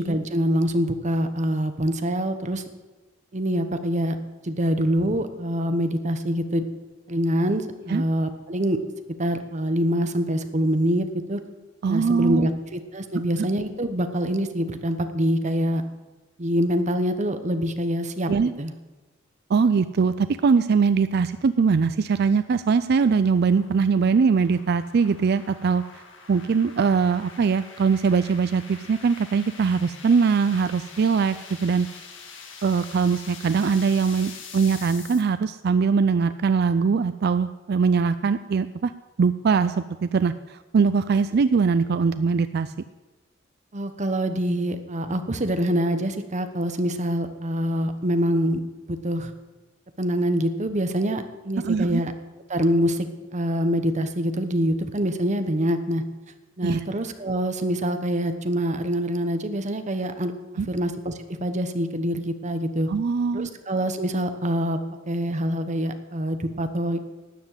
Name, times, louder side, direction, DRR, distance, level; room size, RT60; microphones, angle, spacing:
voice 1, 0.0-2.6 3.3-4.2 4.4-6.6 7.1-8.8 9.2-11.4 11.9-15.8 16.4-18.3 18.6-18.7 43.7-48.6 48.9-49.3 50.0-52.1 52.5-53.1 53.3-56.0 56.6-61.1 61.4-62.9 63.3-64.8 65.1-67.0, equal, 40° right, 9 dB, 1.1 m, -25 dB
voice 2, 11.8-12.5 18.3-18.5 19.5-26.0 26.3-31.9 32.6-38.9 39.2-42.7 51.6-52.0 56.6-56.8 60.6-60.7 62.9-63.5, right 5 dB, 55° right, 13 dB, 0.4 m, -22 dB
sound 1, 21.3-35.2, left 5 dB, 70° left, 2.1 m, -45 dB
12.5 x 7.4 x 9.2 m, 1.2 s
head